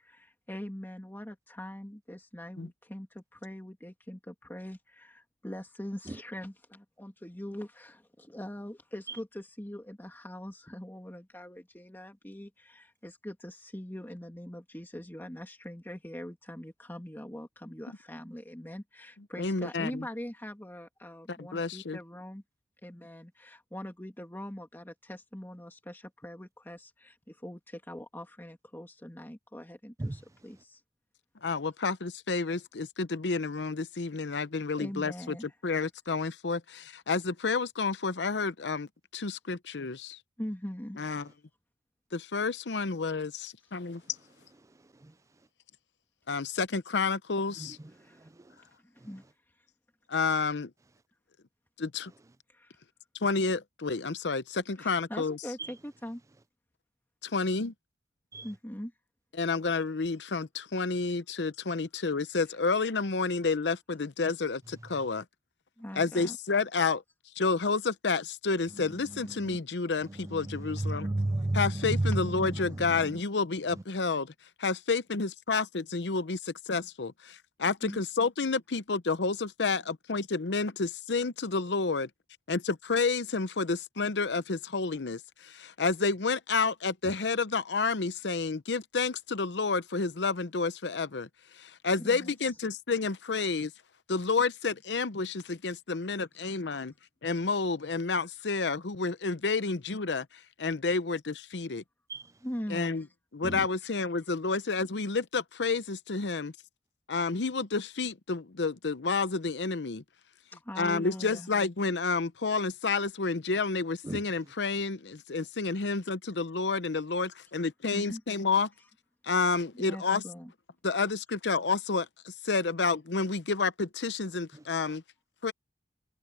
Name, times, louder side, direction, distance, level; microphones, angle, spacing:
voice 1, 0.0-22.4 22.8-30.8 34.8-35.5 40.4-41.0 48.0-48.3 48.8-49.2 52.5-52.8 54.8-56.2 58.4-58.9 65.8-66.4 77.8-78.0 92.0-92.3 102.4-103.1 110.5-111.5 117.9-118.2 119.8-120.5, equal, 10° left, 2.4 m, -42 dB
voice 2, 19.4-20.0 21.3-22.0 31.4-35.4 35.6-40.2 41.0-41.3 42.1-44.0 46.3-47.8 50.1-50.7 51.8-52.1 53.2-55.4 57.2-57.7 59.3-65.2 66.0-67.0 67.4-71.1 71.5-74.3 74.6-82.1 82.5-91.3 91.6-93.7 94.1-96.9 97.2-100.3 100.6-101.8 102.7-103.0 103.3-106.5 107.1-110.0 110.8-118.7 119.2-120.2 120.8-125.0 125.4-125.5, left 4 dB, 85° left, 0.8 m, -30 dB
voice 3, 44.6-45.2 47.6-48.7 49.0-49.1 55.6-55.7 58.3-58.5 68.7-69.6 70.0-73.2 73.7-73.8 87.0-87.1 102.1-102.5 103.4-103.7 114.0-114.3 124.5-124.6, right 2 dB, 20° right, 0.4 m, -35 dB
head